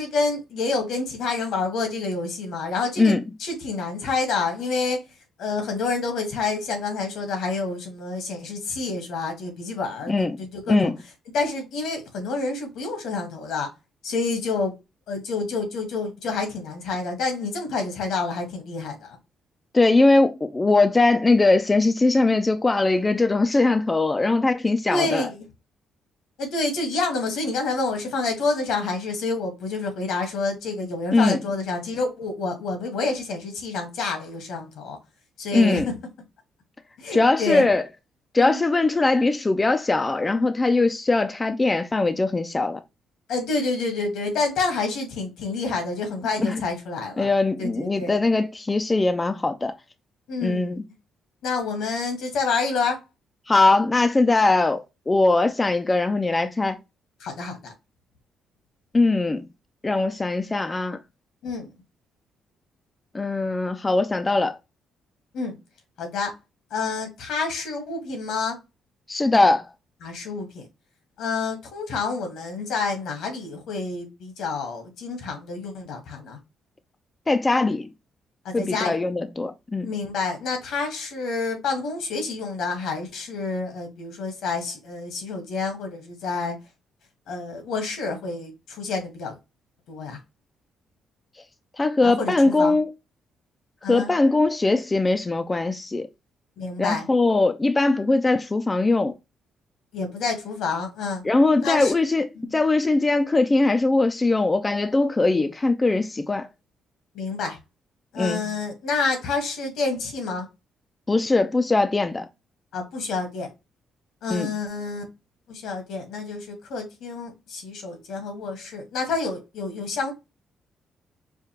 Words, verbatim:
跟也有跟其他人玩过这个游戏嘛，然后这个是挺难猜的，嗯、因为呃很多人都会猜，像刚才说的还有什么显示器是吧？这个笔记本，嗯，就就各种，嗯、但是因为很多人是不用摄像头的，所以就呃就就就就就还挺难猜的。但你这么快就猜到了，还挺厉害的。对，因为我在那个显示器上面就挂了一个这种摄像头，然后它挺小的。对，呃，对，就一样的嘛。所以你刚才问我是放在桌子上还是，所以我不就是回答说这个有人放在桌子上，嗯、其实我我我我也是显示器上架了一个摄像头，所以、嗯、主要是主要是问出来比鼠标小，然后它又需要插电，范围就很小了。呃，对对对对对，但但还是挺挺厉害的，就很快就猜出来了。哎呦，对对对，你的那个提示也蛮好的。嗯，嗯，那我们就再玩一轮。好，那现在我想一个，然后你来猜。好的好的。嗯，让我想一下啊。嗯嗯，好，我想到了。嗯，好的。呃，它是物品吗？是的。啊，是物品。呃，通常我们在哪里会比较经常的用到它呢？在家里啊，会在家里。比较用的多。嗯，明白。那它是办公学习用的，还是呃，比如说在洗呃洗手间或者是在呃卧室会出现的比较多呀？它啊，和或者办厨房？公和嗯，办公学习没什么关系，然明白。后一般不会在厨房用，也不在厨房。嗯，然后在那是卫生在卫生间、客厅还是卧室用，我感觉都可以，看个人习惯。明白。嗯，嗯，那它是电器吗？不是，不需要电的。啊，不需要电。嗯，嗯，不需要电，那就是客厅、洗手间和卧室。那它有有有相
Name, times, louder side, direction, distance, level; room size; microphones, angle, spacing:
voice 1, 0.0-5.0 5.4-10.9 11.3-13.7 14.0-14.7 15.1-19.2 24.9-25.5 26.4-35.0 35.4-35.9 37.0-37.7 38.4-38.6 43.3-47.3 47.6-48.2 50.3-50.8 51.4-53.0 57.2-57.7 61.4-61.7 65.3-65.6 66.0-66.3 66.7-68.6 70.0-70.6 71.2-76.4 78.4-79.0 79.8-86.6 87.3-89.4 89.9-90.2 92.0-92.8 93.8-94.1 96.6-97.0 99.9-101.2 101.6-101.9 102.4-102.6 107.1-107.6 108.1-110.5 112.7-113.5 114.2-115.0 115.5-120.1, left 4 dB, 80° left, 1.4 m, -28 dB
voice 2, 10.1-10.4 10.7-11.0 19.7-25.3 31.1-31.4 35.5-35.9 37.1-37.8 38.3-42.8 46.4-46.6 47.2-49.7 50.4-50.8 53.5-56.8 58.9-59.5 59.8-61.0 63.1-64.6 69.1-69.7 77.3-77.9 78.5-79.9 91.8-92.9 93.9-96.1 96.8-99.1 101.2-106.5 108.2-108.4 111.1-112.3 114.3-114.5, left 3 dB, 20° left, 0.4 m, -21 dB
5.0 x 2.3 x 2.9 m
cardioid pair, 90°, 0 cm